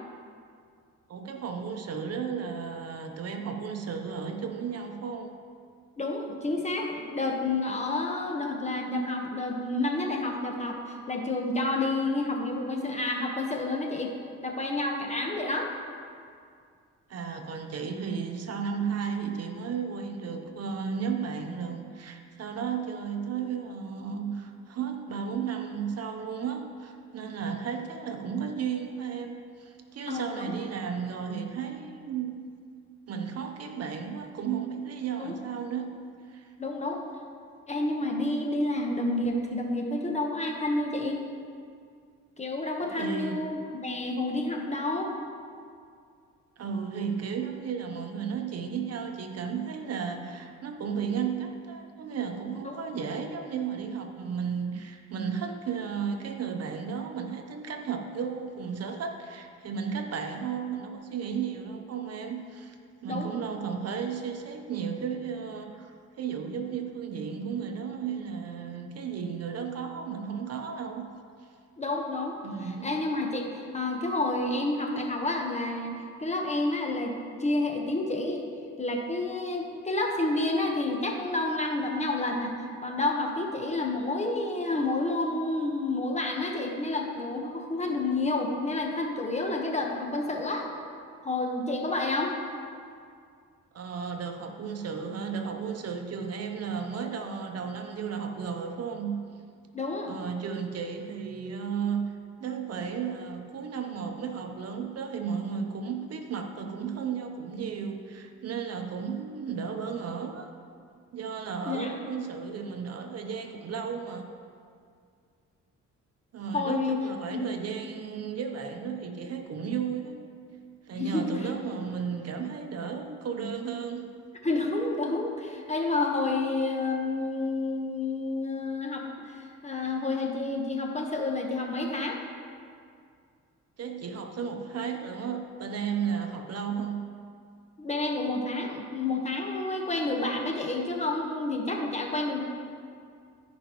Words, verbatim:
Ủa cái phòng quân sự đó là tụi em học quân sự ở chung với nhau phải không? Đúng chính xác. Đợt ở đợt là nhập học, đợt năm nhất đại học nhập học là trường cho đi học nghiệp vụ quân sự, à học quân sự luôn đó chị, là quen nhau cả đám vậy đó. À còn chị thì sau năm hai thì chị mới quen được uh, nhóm bạn lần. Sau đó chơi tới uh, hết ba bốn năm sau luôn á. Nên là thấy chắc là cũng có duyên với em. Chứ Ờ sau này đi đúng. làm rồi thì thấy mình khó kiếm bạn quá, cũng không biết lý do làm Đúng sao nữa. đúng đúng. Ê, nhưng mà đi đi làm đồng nghiệp thì đồng nghiệp thôi chứ đâu có ai thân như chị, kiểu đâu có thân như Thì bè hồi đi học đâu. ừ thì kiểu giống như là mọi người nói chuyện với nhau, chị cảm thấy là nó cũng bị ngăn cách á, có nghĩa là cũng không có dễ giống như hồi đi học mà mình mình thích ờ, cái người bạn đó, mình thấy tính cách hợp gu cùng sở thích thì mình kết bạn thôi, mình đâu có suy nghĩ nhiều đâu phải không em? Mình cũng Đúng đâu cần phải suy xét nhiều cái ờ, ví dụ giống như phương diện của người đó hay là cái gì người đó có mình không có đâu. đúng đúng. Ừ. Ê, nhưng mà chị, ờ, cái hồi em học đại học á là cái lớp em á là chia hệ tín chỉ, là cái cái lớp sinh viên á thì chắc cũng đâu năm gặp nhau lần à, còn đâu học tín chỉ là mỗi mỗi môn mỗi bạn á chị, nên là cũng không thân được nhiều, nên là thân chủ yếu là cái đợt học quân sự á. Hồi chị có vậy không? Ờ, đợt học quân sự hả? Đợt học quân sự trường em là mới đầu, đầu năm vô là học rồi phải không? Đúng. Ờ, trường chị thì ờ, đến phải là cuối năm một mới học lớn, lúc đó thì mọi người cũng biết mặt và cũng thân nhau cũng nhiều nên là cũng đỡ bỡ ngỡ á. Do là ở lớp Dạ. quân sự thì mình ở thời gian cũng lâu mà. Rồi nói chung là Hồi khoảng thời gian với bạn đó thì chị thấy cũng vui á. Là nhờ tụi lớp mà mình cảm thấy đỡ cô đơn hơn. đúng đúng. Ê, nhưng mà hồi ừm, học, à, hồi chị chị học quân sự là chị học mấy tháng? Chứ chị học tới một tháng nữa á, bên em là học lâu không? Bên em cũng một tháng, một tháng mới quen được bạn đó chị, chứ không thì chắc là chả quen được.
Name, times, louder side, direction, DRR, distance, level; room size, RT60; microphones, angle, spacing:
voice 1, 1.1-5.3 17.1-32.5 33.1-36.0 36.3-36.5 42.8-43.5 46.6-62.8 63.0-71.1 72.4-73.0 93.7-99.2 100.1-102.0 102.4-110.5 111.1-114.3 116.3-120.3 120.9-124.1 133.8-137.0, right 6 dB, 55° right, 4 dB, 0.8 m, -34 dB
voice 2, 6.0-14.1 14.4-15.7 30.1-30.5 35.2-35.4 36.6-37.1 37.7-41.3 42.4-45.1 52.6-52.8 63.1-63.4 71.8-75.9 76.2-78.4 78.8-90.7 91.2-92.3 99.7-100.2 111.7-111.9 116.5-117.0 117.3-117.5 120.9-121.5 124.4-132.2 137.8-142.4, left 2 dB, 20° left, 1 dB, 1.1 m, -29 dB
15.0 x 5.2 x 3.1 m, 2.2 s
cardioid pair, 90°, 30 cm